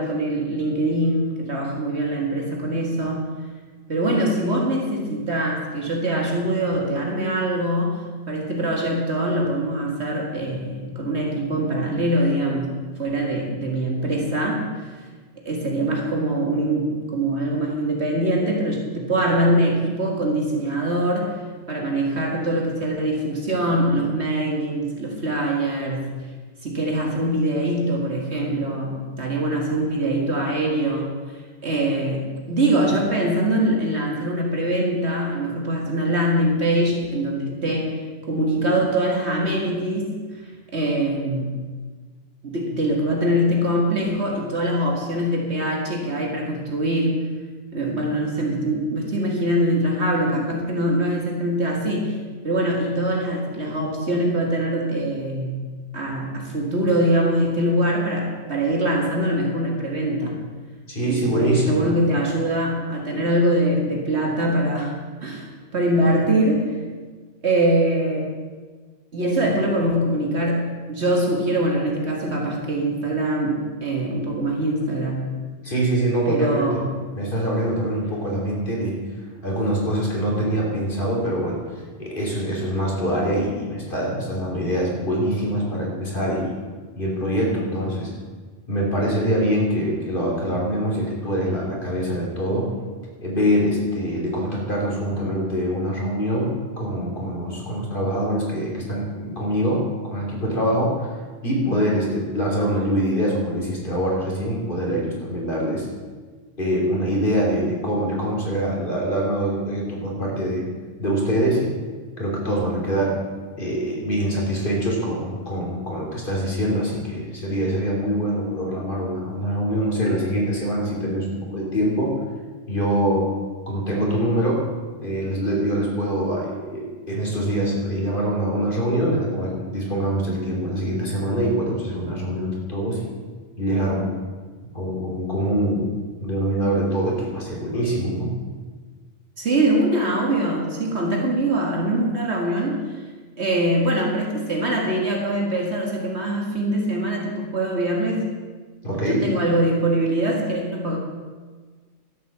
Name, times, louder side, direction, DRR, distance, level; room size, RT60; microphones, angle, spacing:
voice 1, 0.0-3.3 3.9-14.9 15.5-21.4 21.7-26.1 26.6-31.2 31.6-38.0 38.3-40.3 40.7-41.6 42.4-47.3 47.7-55.6 55.9-60.5 61.1-66.8 67.4-68.4 69.1-75.3 76.3-76.9 139.4-142.8 143.4-148.3 149.1-151.0, right 1 dB, 55° right, 0 dB, 2.0 m, -23 dB
voice 2, 60.9-61.9 75.6-76.8 77.2-79.0 79.4-81.6 82.0-86.5 87.0-88.1 88.7-92.7 93.2-101.1 101.4-105.9 106.6-110.7 111.0-111.7 112.2-113.2 113.6-122.1 122.7-123.3 123.7-124.6 125.0-133.1 133.6-134.1 134.7-135.9 136.2-138.4 148.8-149.3, equal, 40° left, -3 dB, 3.4 m, -24 dB
12.0 x 7.7 x 7.4 m, 1.4 s
omnidirectional pair, 1.4 m